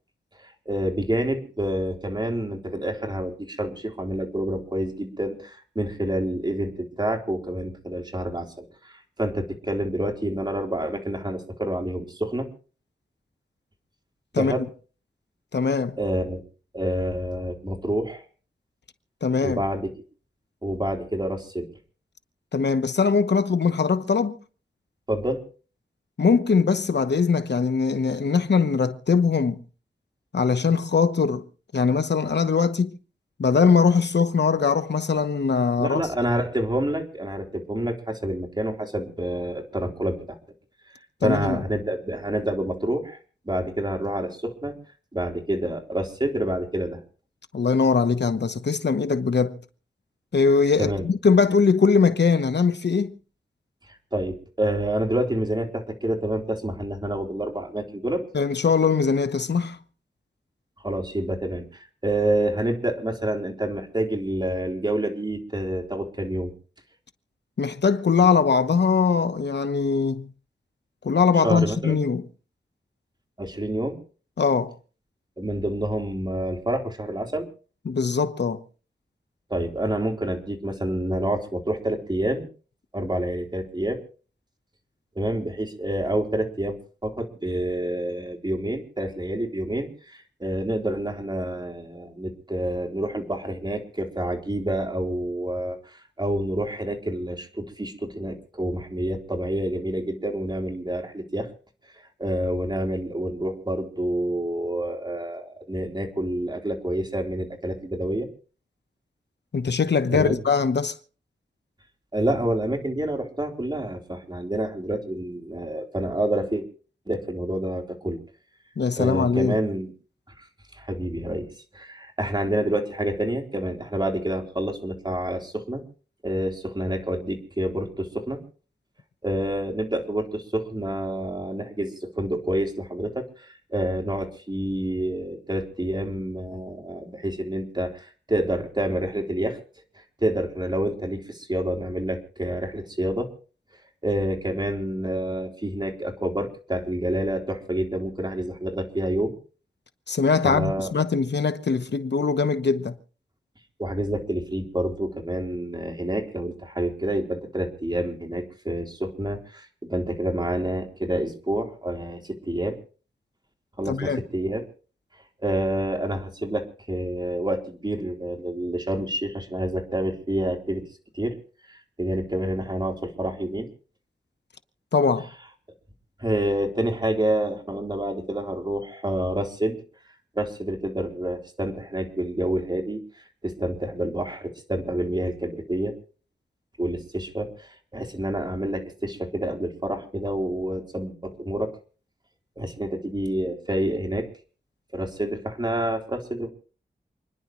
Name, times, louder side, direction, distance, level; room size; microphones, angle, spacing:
voice 1, 0.4-12.5 14.4-14.6 16.0-16.4 16.7-18.2 19.4-19.9 20.6-21.7 25.1-25.4 35.8-40.4 41.2-43.2 43.5-44.7 45.1-47.0 50.8-51.1 54.1-58.2 60.8-66.5 71.4-72.0 73.4-74.0 75.4-77.5 79.5-82.5 82.9-84.0 85.2-101.5 101.9-108.3 110.1-110.4 112.1-116.7 117.1-118.2 119.0-119.9 120.4-120.5 120.7-125.8 126.2-128.4 129.2-139.6 139.9-143.3 144.0-149.3 150.4-150.9 153.8-162.8 163.8-164.6 165.4-170.8 171.1-171.4 171.7-173.7 176.2-179.8 180.4-186.0 186.8-191.8 192.6-194.3 194.9-196.5, right 1 dB, 25° right, 3.8 m, -28 dB
voice 2, 15.5-16.0 19.2-19.6 22.5-24.3 26.2-29.6 30.3-31.4 31.7-32.9 33.4-36.1 41.2-41.6 47.5-49.6 50.3-53.1 58.3-59.8 67.6-70.3 71.0-72.3 74.4-74.8 77.9-78.6 109.5-110.9 118.8-119.6 150.1-153.0 163.9-164.2 174.9-175.3, left 5 dB, 70° left, 1.0 m, -21 dB
29.0 x 11.0 x 3.1 m
cardioid pair, 55°, 19 cm